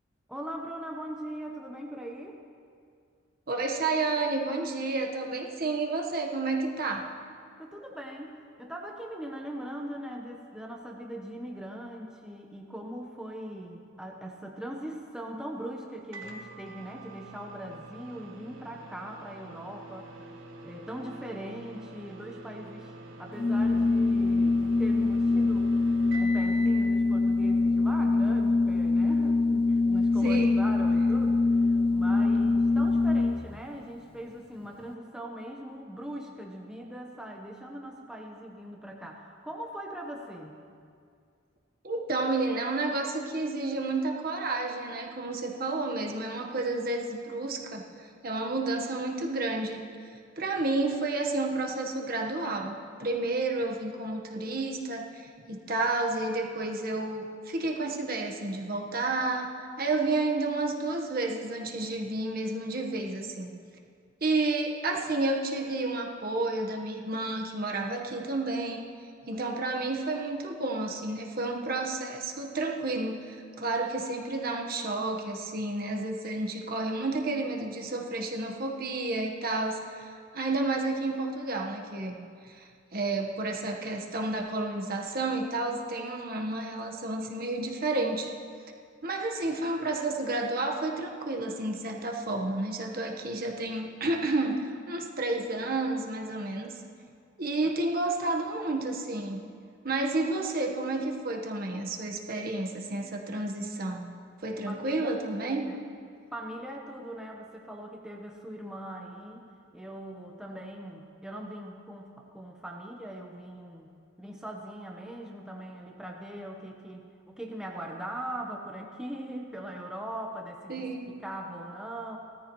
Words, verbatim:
Olá, Bruna, bom dia, tudo bem por aí? Oi, Chayane, bom dia. Tô bem sim, e você, como é que tá? Tá tudo bem. Eu tava aqui, menina, lembrando, né, desse- da nossa vida de imigrante e como foi a- essa transição tão brusca que a gente teve, né, de deixar o Brasil e vir para cá, para a Europa, é, tão diferente, dois países, apesar de, de termos tido um pezinho dos portugueses lá, grande pé, né, nos Sim. colonizaram e tudo. Mas tão diferente, né? A gente fez assim uma transição mesmo brusca de vida, sai, deixando o nosso país e vindo para cá. Como foi para você? Então, menina, é um negócio que exige muita coragem, né? Como você falou mesmo, é uma coisa às vezes brusca, é uma mudança muito grande. Para mim foi assim um processo gradual. Primeiro eu vim como turista e tal, e aí depois eu fiquei com essa ideia assim de voltar. Aí eu vim ainda umas duas vezes antes de vir mesmo de vez assim. E assim, eu tive um apoio da minha irmã que morava aqui também. Então, para mim foi muito bom assim, né? Foi um processo tranquilo. Claro que sempre dá um choque assim, né? Às vezes a gente corre muito aquele medo de sofrer xenofobia e tal. Ainda mais aqui em Portugal, né? Que é, por essa questão da colonização e tal, tem uma, uma relação assim meio diferente. Mas assim, foi um processo gradual, foi tranquilo, assim, de certa forma, né? Já tô aqui, já tem uns três anos, mais ou menos, e tenho gostado muito, assim. Mas e você, como é que foi também a sua experiência, assim, essa transição? Foi Família é tranquila tudo, também? né? Família é tudo, né? Você falou que teve a sua irmã aí. Eu também, eu não vim com, fa- com família, eu vim, vim sozinha mesmo, também ali para ver o que que, o que que me aguardava por aqui, pela Europa, decidir se Sim. ficava ou não.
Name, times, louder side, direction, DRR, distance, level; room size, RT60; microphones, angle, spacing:
voice 1, 0.3-2.4 7.6-22.9 23.2-25.7 26.2-40.6 104.7-105.9 106.3-109.4 109.7-113.9 114.2-122.2, right 1 dB, 5° right, 0 dB, 1.0 m, -40 dB
voice 2, 3.5-7.0 30.2-30.5 41.8-49.8 50.4-63.5 64.2-68.8 69.3-88.3 89.0-96.7 97.4-99.4 99.8-104.0 104.4-105.6 120.7-121.2, right 2 dB, 50° right, 1 dB, 1.3 m, -31 dB
Microwave oven, 16.1-26.9, right 2 dB, 75° right, 1.5 m, -45 dB
Organ, 23.3-33.6, left 3 dB, 25° left, 0.4 m, -24 dB
17.0 x 14.0 x 3.1 m, 2.3 s
head